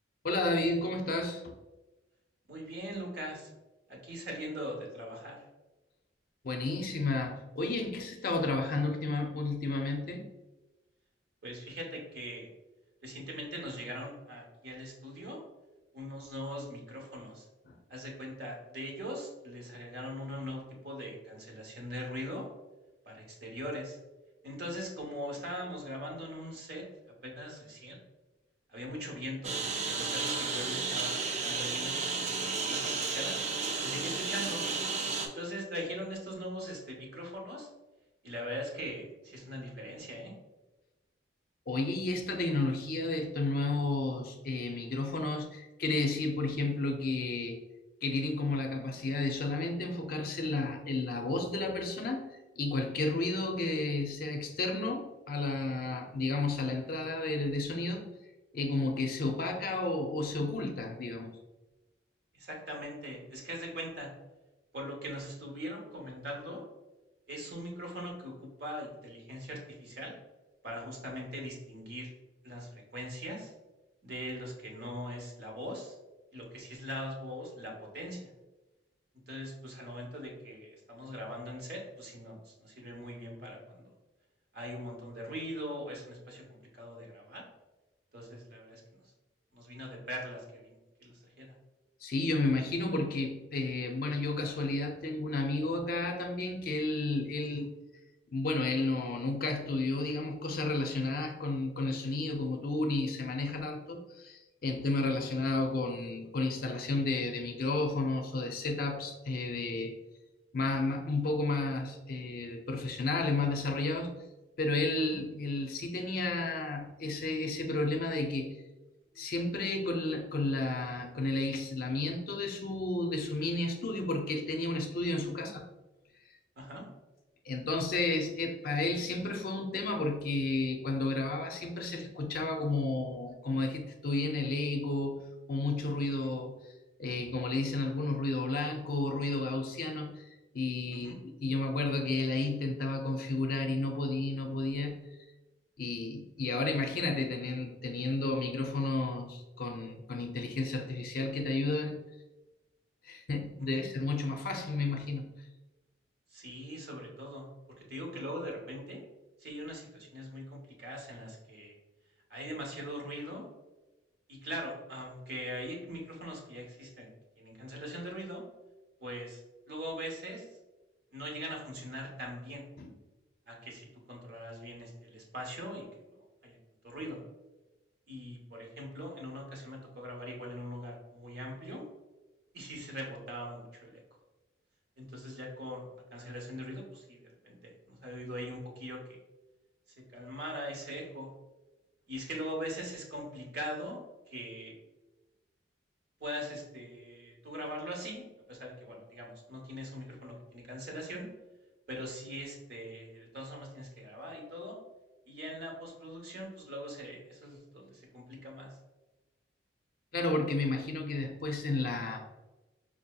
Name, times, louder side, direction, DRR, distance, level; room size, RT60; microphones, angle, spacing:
voice 1, 0.2-1.4 6.4-10.2 17.7-17.8 41.7-47.6 48.0-52.3 52.6-58.0 58.5-61.3 92.0-97.6 98.3-109.9 110.5-114.1 114.6-118.5 119.2-125.6 127.5-136.6 137.0-140.2 140.5-145.1 145.8-151.9 153.0-155.3 172.8-172.9 210.1-212.4, left 2 dB, 50° left, 4 dB, 0.5 m, -32 dB
voice 2, 2.5-3.5 3.9-5.4 11.4-12.5 13.0-15.4 15.9-17.5 17.9-22.5 23.0-24.0 24.4-26.8 27.2-28.0 28.7-29.6 29.8-33.4 33.8-34.6 35.3-37.7 38.2-40.3 62.3-64.1 64.7-66.6 67.3-70.1 70.6-72.1 72.4-73.5 74.0-76.0 76.3-78.3 79.3-83.9 84.5-86.4 86.7-87.4 88.1-89.1 89.5-91.6 115.1-115.2 125.4-125.5 126.6-126.8 140.9-141.2 153.6-153.9 156.3-157.5 157.8-159.0 159.4-161.8 162.3-163.5 164.3-168.4 169.0-169.4 169.7-170.5 171.1-172.6 173.5-175.9 176.4-176.6 176.8-177.2 178.1-181.9 182.5-184.0 185.0-189.2 190.1-191.3 192.1-194.0 194.3-194.7 196.2-201.3 201.9-204.8 205.3-208.8, equal, 60° right, 0 dB, 0.9 m, -41 dB
Engine, 29.4-35.3, right 4 dB, 40° right, 0.4 m, -33 dB
4.6 x 2.7 x 2.2 m, 1.1 s
head